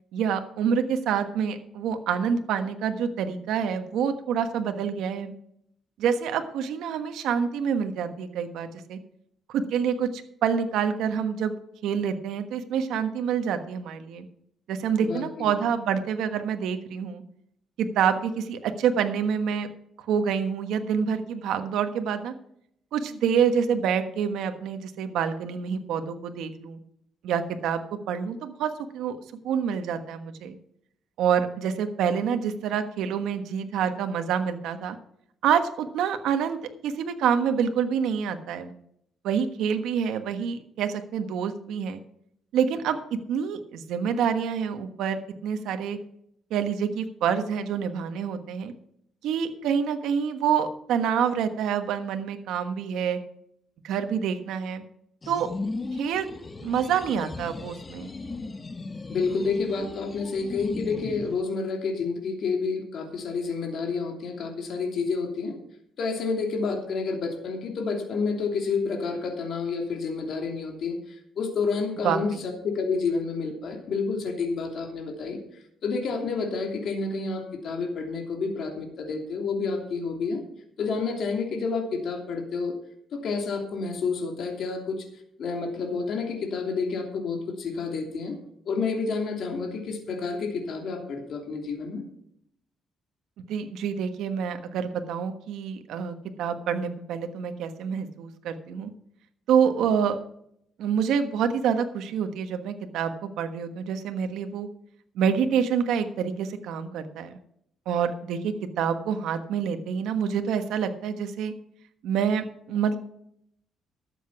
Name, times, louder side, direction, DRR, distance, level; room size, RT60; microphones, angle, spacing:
voice 1, 0.1-5.3 6.0-9.0 9.5-14.3 14.7-17.2 17.8-19.7 20.1-22.3 22.9-26.8 27.2-29.2 29.4-30.5 31.2-35.0 35.4-38.7 39.2-42.0 42.5-46.0 46.5-48.7 49.2-53.2 53.8-54.8 55.3-55.5 56.0-56.3 56.6-58.1 72.0-72.4 93.5-98.9 99.5-100.2 100.8-104.7 105.1-107.3 107.9-111.5 112.0-113.0, right 7 dB, 85° right, 8 dB, 1.3 m, -27 dB
voice 2, 15.0-15.5 59.1-65.6 66.0-72.3 72.6-75.4 75.8-80.4 80.8-82.7 83.1-85.0 85.4-88.4 88.6-92.1, left 4 dB, 60° left, 2 dB, 2.9 m, -29 dB
sound 1, 55.2-61.3, left 3 dB, 25° left, 0.8 m, -36 dB
12.5 x 8.2 x 5.9 m, 0.71 s
cardioid pair, 115°, 0 cm